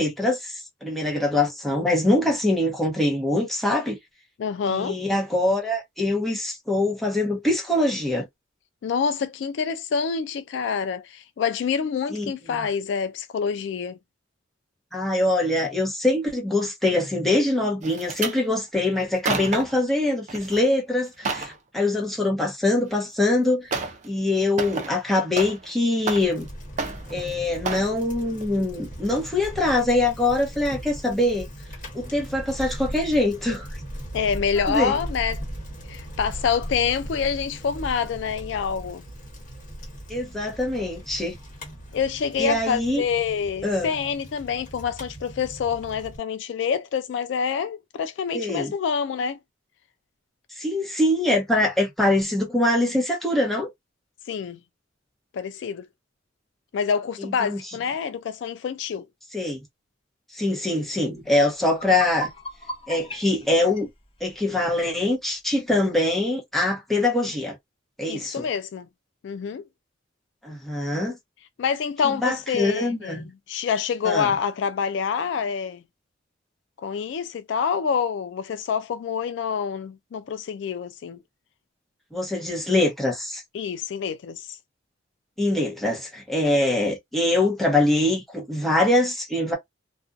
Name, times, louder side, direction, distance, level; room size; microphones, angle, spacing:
voice 1, 0.0-4.0 4.7-8.3 12.1-12.6 14.9-23.8 24.0-26.5 27.1-31.5 31.9-33.8 34.6-34.9 40.1-41.4 42.4-43.0 43.6-43.9 48.3-48.7 50.5-53.7 57.2-57.6 59.3-59.6 60.3-62.3 62.9-63.9 64.2-67.6 68.0-68.5 70.4-71.2 72.2-73.3 74.0-74.3 82.1-83.4 85.4-89.5, left 1 dB, ahead, 0.8 m, -23 dB
voice 2, 4.4-5.0 8.8-14.0 34.1-35.4 35.9-39.0 41.9-49.4 54.3-54.6 55.3-55.9 56.7-59.0 68.0-68.9 69.2-69.6 71.6-75.8 76.8-81.2 83.5-84.6, left 6 dB, 65° left, 0.3 m, -27 dB
sound 1, 17.8-18.4 19.0-19.8 20.3-20.6 21.0-21.6 22.9-23.0 23.7-24.1 24.4-25.7 26.0-26.5 26.8-27.3 27.6-27.9 28.4-28.6 28.9-29.0, right 4 dB, 40° right, 0.5 m, -30 dB
Bicycle, 26.2-46.2, equal, 45° left, 1.1 m, -38 dB
ghostly tickles, 61.2-61.3 61.6-64.7, equal, 30° left, 0.7 m, -37 dB
2.5 x 2.2 x 2.5 m
head